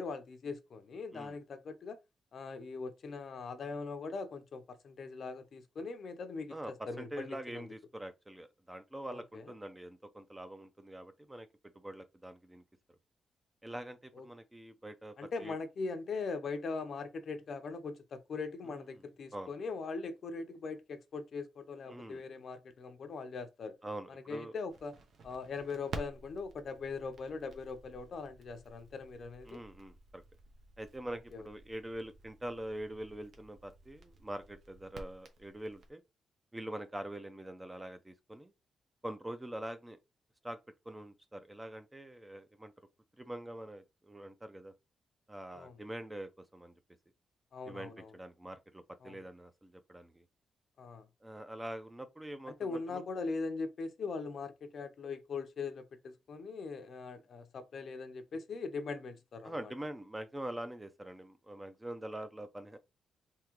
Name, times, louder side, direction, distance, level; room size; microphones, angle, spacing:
voice 1, 0.0-2.0 2.3-7.7 9.1-9.4 14.2-14.3 15.2-23.8 24.1-24.9 25.2-29.6 31.3-31.5 45.5-45.8 47.5-48.1 49.0-49.2 50.8-51.1 52.6-59.7, left 4 dB, 60° left, 0.6 m, -41 dB
voice 2, 6.5-11.5 11.7-12.6 13.6-15.6 18.6-18.8 19.3-19.5 21.9-22.2 23.8-24.5 29.5-30.2 30.8-36.0 36.5-38.5 39.0-40.0 40.4-40.6 40.9-42.7 43.2-44.7 45.3-46.8 47.7-50.2 51.2-53.0 59.4-62.8, right 1 dB, 15° right, 0.5 m, -44 dB
Crackle, 24.7-35.9, right 3 dB, 65° right, 0.8 m, -51 dB
3.6 x 2.8 x 3.0 m
cardioid pair, 100°, 0 cm